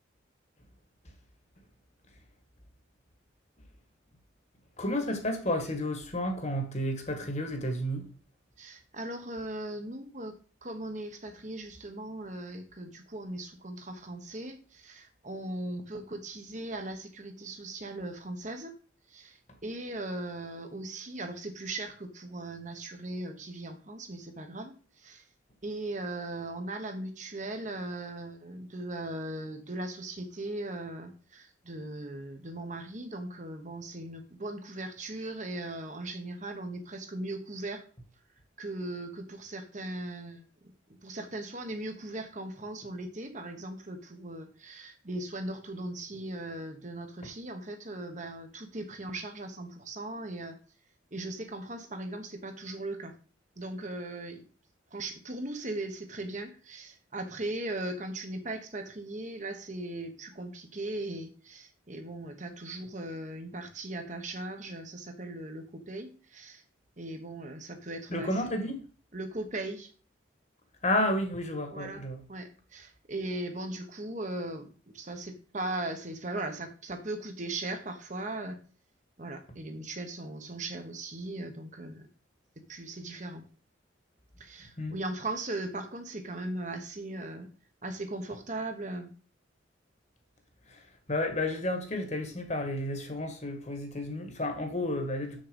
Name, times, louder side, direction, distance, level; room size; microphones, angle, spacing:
voice 1, 4.8-8.1 68.1-68.8 70.8-72.2 84.8-85.0 90.7-90.8 91.1-95.4, left 1 dB, 35° left, 1.6 m, -31 dB
voice 2, 8.6-10.3 10.6-18.7 19.1-25.2 25.6-37.8 38.6-40.7 41.0-50.6 51.1-53.1 53.6-54.4 54.9-66.6 67.0-68.3 69.1-69.9 71.7-72.0 72.3-74.7 74.9-78.6 79.2-82.1 82.7-83.4 84.4-87.5 87.8-89.1, right 2 dB, 40° right, 1.3 m, -38 dB
7.7 x 6.6 x 5.3 m
head